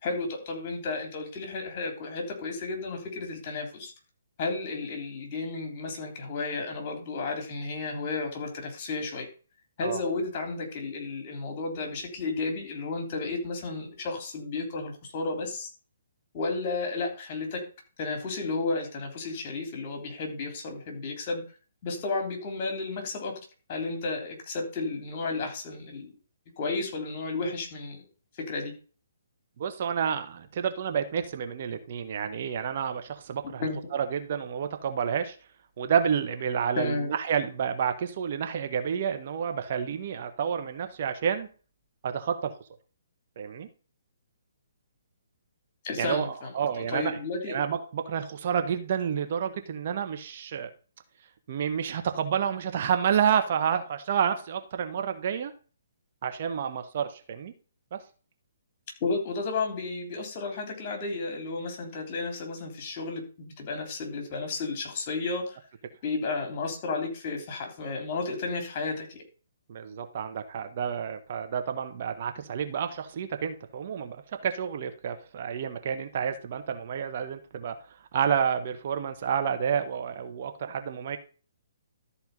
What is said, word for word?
حلو. ط طب أنت أنت قُلت لي ح ح حتّة كويسة جدًا وهي فكرة التنافس. هل ال الgaming مثلًا كهواية أنا برضه عارف إن هي هواية يعتبر تنافسية شوية، هل آه. زوّدت عندك ال ال الموضوع ده بشكل إيجابي، اللي هو أنت بقيت مثلًا شخص بيكره الخسارة بس، والّا لأ خلّتك تنافسي اللي هو التنافسي الشريف اللي هو بيحب يخسر ويحب يكسب، بس طبعًا بيكون ميال للمكسب أكتر؟ هل أنت اكتسبت النوع الأحسن ال الكويس والّا النوع الوِحِش من الفكرة دي؟ بُص، هو أنا تقدر تقول أنا بقيت mix ما بين الاتنين، يعني إيه، يعني أنا ابقى شخص باكره إمم. الخسارة جدًا وما باتقبّلهاش، وده بال بال على تمام. الناحية ال ب باعكسه لناحية إيجابية، إن هو باخلّيني أطوّر من نَفْسي عشان أتخطّى الخسارة، فاهمني؟ يعني هو فاهمك، فاهمك. آه، ط يعني أنا طيب يعني أنا دلوقتي باك باكره الخسارة جدًا لدرجة إن أنا مش م مش هاتقبّلها ومش هاتحمّلها، فه هاشتغل على نَفْسي أكتر المَرّة الجاية عشان ما ما أخسرش، فاهمني؟ بس. وده وده طبعًا بي بيأثّر على حياتك العادية، اللي هو مثلًا أنت هتلاقي نَفْسك مثلًا في الشغل بتبقى نَفْس بتبقى نَفْس الشخصية، نَفْس الفكرة. بيبقى مأثّر عليك في في ح في مناطق تانية في حياتك يعني. بالضبط عندك حق، ده فده طبعًا بقى انعكس عليك بقى في شخصيتك أنت، في عمومًا بقى، ش كشغل في ك في أي مكان أنت عايز تبقى أنت المميز، عايز أنت تبقى أعلى performance أعلى أداء و وأكتر حد مميز.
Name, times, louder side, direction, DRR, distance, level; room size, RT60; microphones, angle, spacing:
voice 1, 0.0-3.9 4.4-9.3 9.8-15.7 16.3-17.6 18.0-21.4 21.8-23.4 23.7-26.1 26.6-28.1 28.4-28.7 33.6-33.8 36.8-37.1 45.8-47.6 59.0-65.6 66.0-69.2, left 3 dB, 35° left, 4 dB, 3.5 m, -33 dB
voice 2, 29.6-33.6 33.9-35.4 35.8-41.5 42.0-42.5 43.4-43.7 46.0-47.2 47.5-50.7 51.5-55.5 56.2-57.5 57.9-58.0 69.7-74.2 74.4-77.7 78.1-81.2, right 7 dB, 50° right, 7 dB, 1.3 m, -29 dB
13.5 x 4.5 x 5.4 m, 0.37 s
figure-of-eight pair, 135°, 0 cm